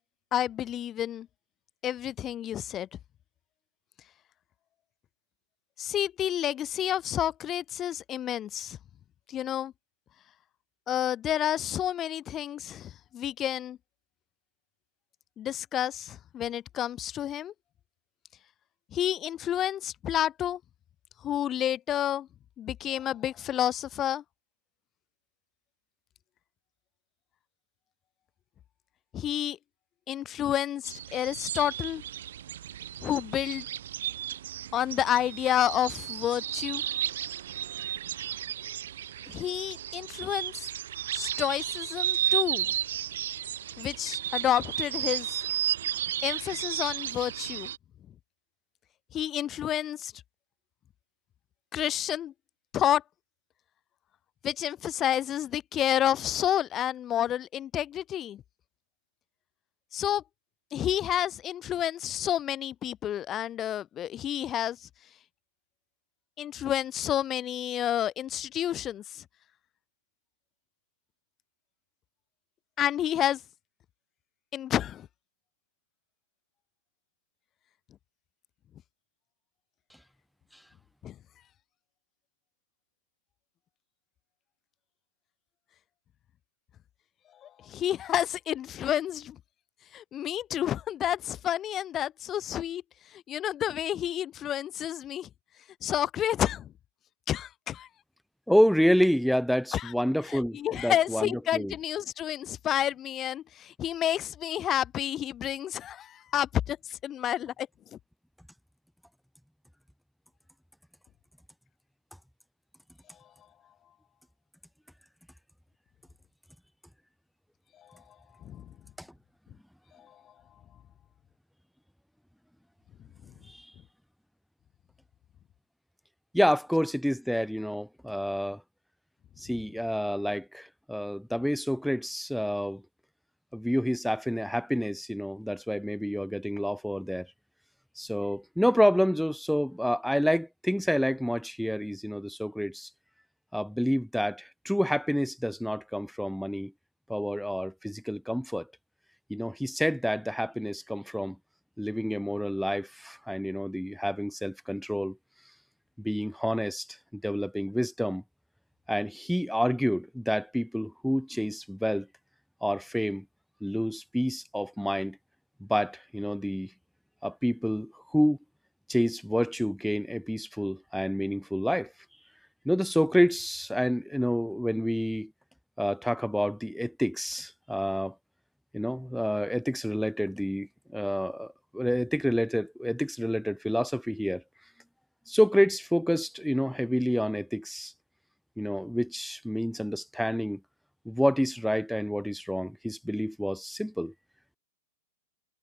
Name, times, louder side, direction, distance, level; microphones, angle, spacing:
voice 1, 0.3-1.3 1.8-2.9 5.8-8.8 9.3-9.7 10.9-13.8 15.4-17.5 18.9-20.6 21.2-22.3 22.6-24.2 29.1-29.6 30.1-32.0 33.0-33.6 34.7-36.8 39.3-40.7 41.1-42.7 43.8-45.4 46.2-47.7 49.1-50.1 51.7-52.3 52.7-53.0 54.4-58.4 59.9-60.2 60.7-64.9 66.4-69.2 72.8-73.4 74.5-75.1 81.0-81.1 87.4-89.4 89.9-92.8 93.1-95.3 95.8-96.7 97.3-97.9 99.7-99.9 100.3-107.7 118.4-118.7, left 11 dB, 25° left, 6.2 m, -30 dB
sound 1, 30.8-47.8, right 11 dB, 75° right, 3.9 m, -33 dB
voice 2, 98.5-101.7 119.0-119.1 123.5-123.7 126.3-128.6 129.4-132.8 133.5-137.3 138.0-142.9 143.5-146.7 147.1-148.7 149.3-151.4 151.8-155.2 156.0-156.9 157.1-158.2 158.9-162.1 162.6-163.2 163.6-165.2 165.7-166.7 167.2-168.4 168.9-171.9 172.6-175.3 175.8-178.1 178.7-184.4 185.3-187.9 188.6-190.6 191.1-194.1, equal, ahead, 7.5 m, -28 dB
hypercardioid pair, 145°, 0 cm